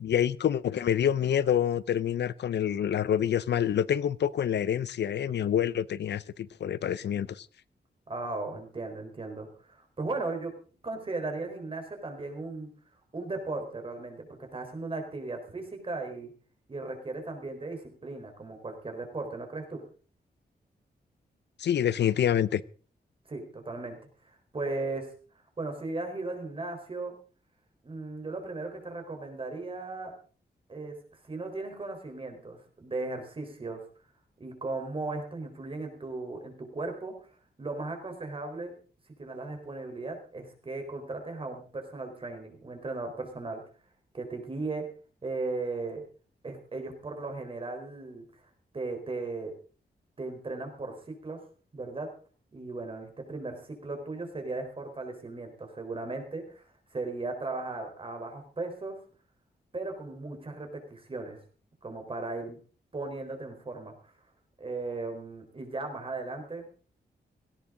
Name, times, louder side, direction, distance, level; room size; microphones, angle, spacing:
voice 1, 0.0-7.5 21.6-22.6, left 9 dB, 90° left, 0.6 m, -27 dB
voice 2, 8.1-10.5 10.8-12.7 13.1-16.3 16.7-19.8 23.3-24.0 24.2-25.1 25.6-27.1 27.8-30.1 30.7-30.9 31.2-33.8 34.4-37.1 37.6-38.7 39.2-43.6 44.1-44.8 45.2-46.0 46.4-48.2 48.7-49.5 50.2-51.4 51.7-52.1 52.5-56.6 56.9-59.0 59.7-61.4 61.8-62.6 62.9-63.9 64.6-66.7, right 3 dB, 30° right, 4.1 m, -36 dB
17.5 x 17.0 x 3.8 m
wide cardioid pair, 165°, 17 cm